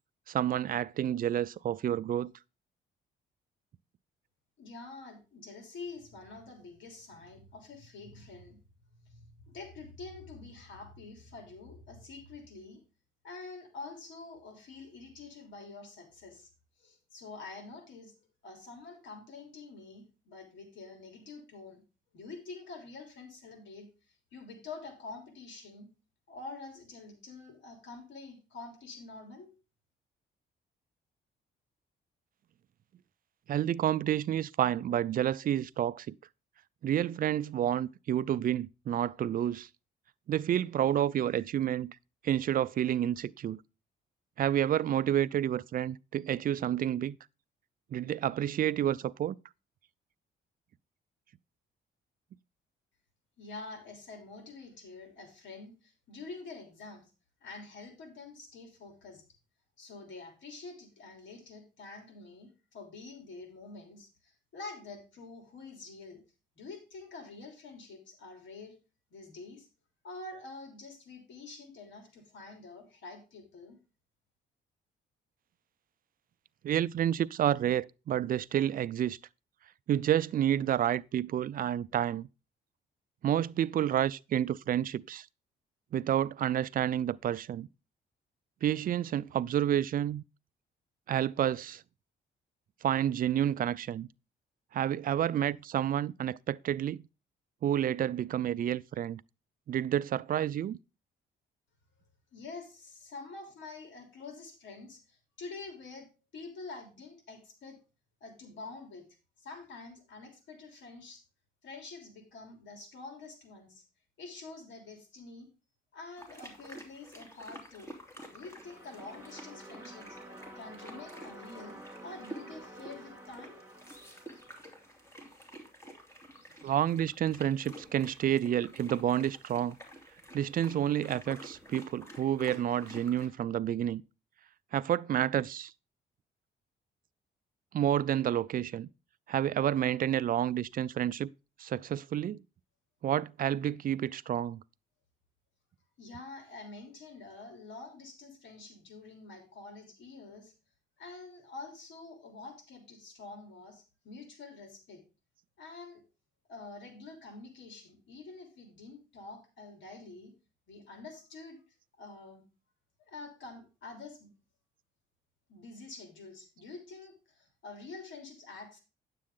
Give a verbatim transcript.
Someone acting jealous of your growth. Yeah, jealousy is one of the biggest sign of a fake friend. They pretend to be happy for you uh, secretly and also uh, feel irritated by your success. So I noticed uh, someone complaining me but with a negative tone. Do you think a real friend celebrate you without a competition or else it's a little uh, compla- competition normal? Healthy competition is fine, but jealousy is toxic. Real friends want you to win, not to lose. They feel proud of your achievement instead of feeling insecure. Have you ever motivated your friend to achieve something big? Did they appreciate your support? Yeah, yes, I motivated a friend during their exams and helped them stay focused. So they appreciated it and later thanked me for being there. Moments like that prove who is real. Do you think our real friendships are rare these days, or uh, just be patient enough to find the right people? Real friendships are rare, but they still exist. You just need the right people and time. Most people rush into friendships without understanding the person. Patience and observation help us find genuine connection. Have you ever met someone unexpectedly who later become a real friend? Did that surprise you? Yes, some of my uh, closest friends today were people I didn't expect uh, to bond with. Sometimes unexpected friends, friendships become the strongest ones. It shows that destiny and uh, play- plays a part too. Do you think a long distance friendships can remain uh, real or do they fade with time? Long distance friendships can stay real if the bond is strong. Distance only affects people who were not genuine from the beginning. Effort matters more than the location. Have you ever maintained a long distance friendship successfully? What helped you keep it strong? Yeah, I maintained a long distance friendship during my college years, and also what kept it strong was mutual respect and uh, regular communication. Even if we didn't talk uh, daily, we understood uh, uh, com- others' busy schedules. Do you think uh, real friendships acts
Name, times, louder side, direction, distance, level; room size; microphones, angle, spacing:
voice 1, 0.3-2.3 33.5-36.1 36.8-39.7 40.3-42.0 42.2-43.6 44.4-47.2 47.9-49.4 76.6-79.2 79.9-82.3 83.2-85.3 85.9-87.7 88.6-90.2 91.1-91.8 92.8-94.1 94.7-97.0 97.6-99.2 99.7-100.8 126.6-129.8 130.3-134.0 134.7-135.7 137.7-138.9 139.3-141.3 141.6-142.4 143.0-144.6, right 10 dB, 45° right, 0.4 m, -29 dB
voice 2, 4.6-8.6 9.1-12.8 13.2-16.5 16.8-18.1 18.4-21.8 22.1-23.9 24.3-25.9 26.3-29.5 53.4-57.1 57.4-59.2 59.8-66.2 66.6-68.8 69.1-69.7 70.0-73.8 102.3-107.8 108.2-109.0 109.4-111.2 111.6-113.8 114.2-115.5 115.9-117.9 118.3-120.2 120.5-123.6 124.2-124.4 146.0-150.5 151.0-155.0 155.6-156.0 156.5-160.3 160.7-161.6 162.0-162.4 163.1-164.3 165.5-168.8, left 3 dB, 70° left, 3.3 m, -47 dB
sound 1, 116.2-133.3, equal, 15° left, 2.7 m, -50 dB
sound 2, 118.2-125.3, right 1 dB, 10° right, 3.7 m, -50 dB
9.6 x 7.5 x 3.8 m
cardioid pair, 90°, 20 cm